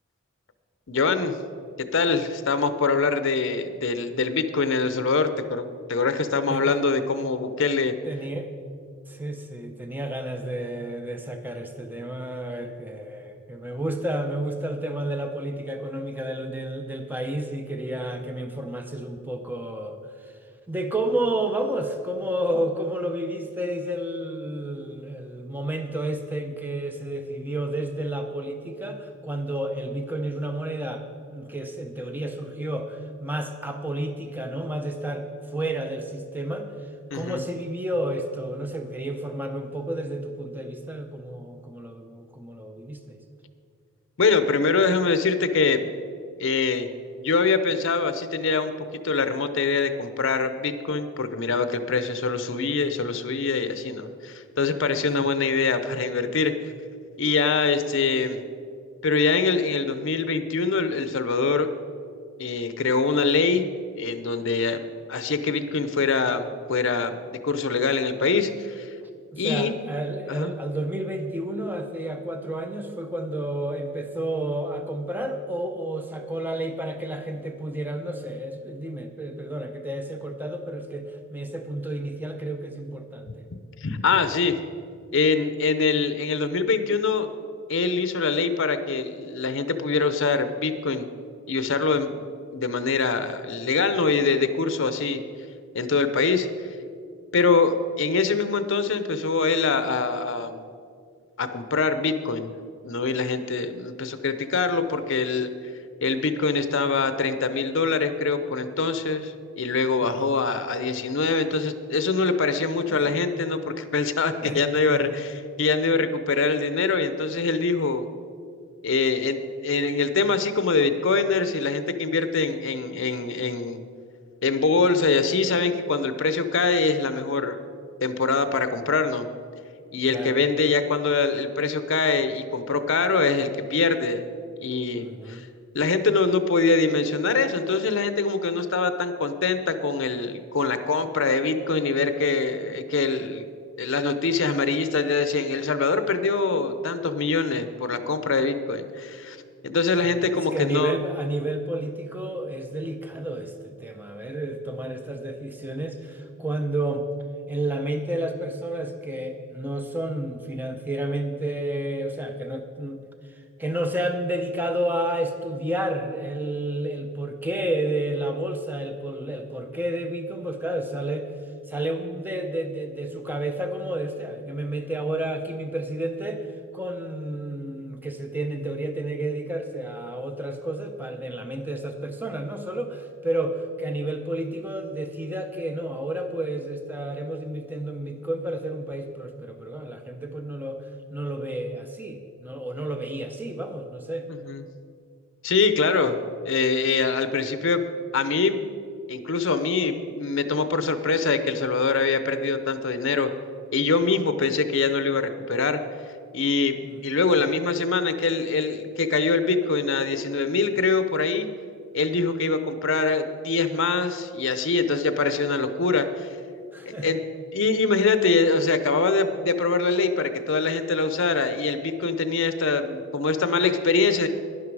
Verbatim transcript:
Joan, ¿qué tal? Estábamos por hablar de, del, del Bitcoin en El Salvador. ¿Te, acuer- te acuerdas que estábamos hablando Ten- de cómo Bukele... tenía, sí, sí, tenía ganas de, de sacar este tema, a ver, que, que me gusta, me gusta el tema de la política económica del, del- del país y quería que me informases un poco de cómo, vamos, cómo, cómo lo vivisteis el, el momento este en que se decidió desde la política, cuando el Bitcoin es una moneda que es- en teoría surgió más apolítica, ¿no? Más de estar fuera del sistema. ¿Cómo se Ujú. vivió esto? No sé, quería informarme un poco desde tu punto de vista, cómo, cómo lo, cómo lo vivisteis. Bueno, primero déjame decirte que eh, yo había pensado, así tenía un poquito la remota idea de comprar Bitcoin porque miraba que el precio solo subía y solo subía y así, ¿no? Entonces pareció una buena idea para invertir. Y ya, este, pero ya en el, en el dos mil veintiuno El, El Salvador eh, creó una ley en donde hacía que Bitcoin fuera, fuera de curso legal en el país. O sea, Y, al, al- ajá, al dos mil veintiuno, hace ya cuatro años, fue cuando empezó a comprar o, o sacó la ley para que la gente pudiera, no sé, es- dime, pe- perdona que te haya cortado, pero es que me- ese punto inicial creo que es importante. ah, sí, en, en el, en el dos mil veintiuno él hizo la ley para que la gente pudiera usar Bitcoin y usarlo de, de manera legal, ¿no? Y de, de curso así en todo el país. Pero en ese mismo entonces empezó él a, a- a- a comprar Bitcoin, ¿no? Y la gente empezó a criticarlo porque el, el Bitcoin estaba a treinta mil dólares, creo, por entonces, y luego bajó a, a diecinueve. Entonces eso no le parecía mucho a la gente, ¿no? Porque pensaba que ya no iba a, re- que ya no iba a recuperar el dinero, y entonces él dijo eh, en, en el tema así como de Bitcoiners y la gente que invierte en, en, en, en, en bolsa y así, saben que cuando el precio cae es la mejor temporada para comprar, ¿no? Y el que Claro. vende ya cuando el, el precio cae y compró caro es el que pierde. Y Ujú. la gente no, no podía dimensionar eso, entonces la gente como que no estaba tan contenta con el, con la compra de Bitcoin y ver que, que el- las noticias amarillistas ya decían, El Salvador perdió tantos millones por la compra de Bitcoin. Entonces la gente Claro, es como que a que no, nivel, a nivel político es delicado este tema, a ver, eh, tomar estas decisiones cuando en la mente de las personas que no son financieramente, o sea, que no, que no se han dedicado a estudiar el, el porqué de la bolsa, el, por- el porqué de Bitcoin, pues claro, sale, sale un- de, de- de- de su cabeza como de, hostia, que me mete ahora aquí mi presidente con que se tiene, en teoría, tiene que dedicarse a otras cosas para, en la mente de esas personas, no solo, pero que a nivel político decida que no, ahora pues estaremos invirtiendo en Bitcoin para hacer un país próspero, pero claro, la gente pues no lo, no lo ve así, no, o no lo veía así, vamos, no sé. ujú. Sí, claro. Eh, eh, al principio, a mí, incluso a mí, me tomó por sorpresa de que El Salvador había perdido tanto dinero y yo mismo pensé que ya no lo iba a recuperar. Y, y Mm. luego, la misma semana que, él, él- que cayó el Bitcoin a diecinueve mil, creo, por ahí, él dijo que iba a comprar diez más y así, entonces ya pareció una locura. En- y imagínate, o sea, acababa de, de aprobar la ley para que toda la gente la usara y el Bitcoin tenía esta, como esta mala experiencia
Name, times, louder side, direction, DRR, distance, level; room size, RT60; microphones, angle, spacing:
voice 1, 0.9-1.4 1.9-7.9 37.1-37.4 44.2-45.9 46.4-46.9 47.2-48.7 49.0-56.5 57.2-58.4 59.0-61.7 62.4-63.7 64.0-68.9 69.4-69.8 70.3-70.5 83.8-84.6 85.1-87.3 87.7-91.1 91.5-92.3 92.5-95.2 95.7-96.5 97.3-100.6 101.4-102.5 102.8-105.5 106.0-118.1 118.8-123.8 124.4-127.6 128.0-129.3 129.9-134.2 134.6-135.5 135.7-143.4 143.8-149.4 149.6-151.0 194.3-194.6 195.4-196.2 196.4-197.8 198.1-198.6 199.1-203.3 203.7-205.8 206.3-211.5 211.9-216.3 217.0-217.2 217.5-224.3, left 4 dB, 60° left, 11 dB, 0.7 m, -24 dB
voice 2, 8.0-8.5 9.1-20.3 20.7-36.7 37.1-43.2 55.2-55.3 69.3-83.4 110.0-110.5 112.9-113.3 114.4-115.2 130.1-130.5 135.0-135.5 144.5-144.6 150.0-157.1 157.5-163.0 163.6-171.3 171.7-190.8 191.1-194.3 206.8-207.0 216.7-217.1, right 1 dB, 10° right, 6 dB, 0.6 m, -31 dB
11.0 x 11.0 x 4.8 m, 2.3 s
head